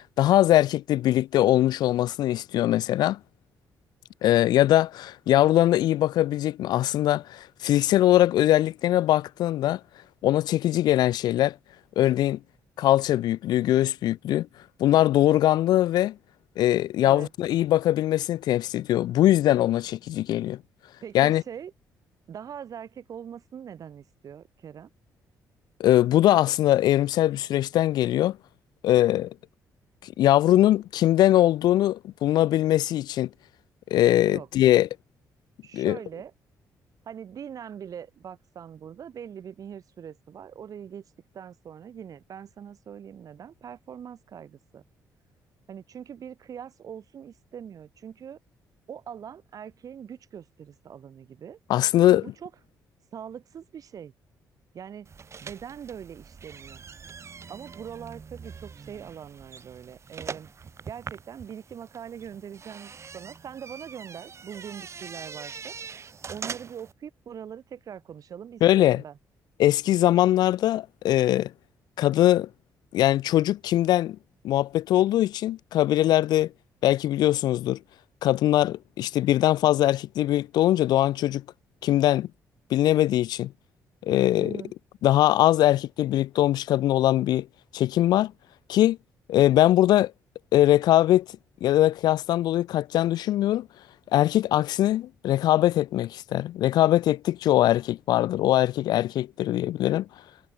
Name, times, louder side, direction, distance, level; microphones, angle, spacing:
voice 1, 0.2-3.2 4.2-9.8 10.2-11.5 12.0-12.4 12.8-14.5 14.8-16.1 16.6-20.6 21.1-21.4 25.8-28.4 28.8-29.3 30.0-33.3 33.9-34.9 35.7-36.0 51.7-52.2 68.6-69.0 69.6-71.5 72.0-72.5 72.9-74.2 74.4-76.5 76.8-77.8 78.2-81.4 81.8-82.3 82.7-83.5 84.0-84.6 85.0-87.5 87.7-88.3 88.7-89.0 89.3-90.1 90.5-91.3 91.6-93.7 94.1-100.1, left 13 dB, 75° left, 0.4 m, -21 dB
voice 2, 21.0-21.7 22.3-24.9 34.2-34.5 35.6-36.3 37.0-41.0 41.3-44.8 45.7-48.4 48.9-51.6 52.1-52.5 53.1-54.1 54.7-55.1 55.4-56.9 57.5-60.5 60.8-69.2 84.4-84.7, right 8 dB, 55° right, 1.6 m, -42 dB
sound 1, 55.0-66.9, right 6 dB, 40° right, 4.3 m, -43 dB
cardioid pair, 90°, 7 cm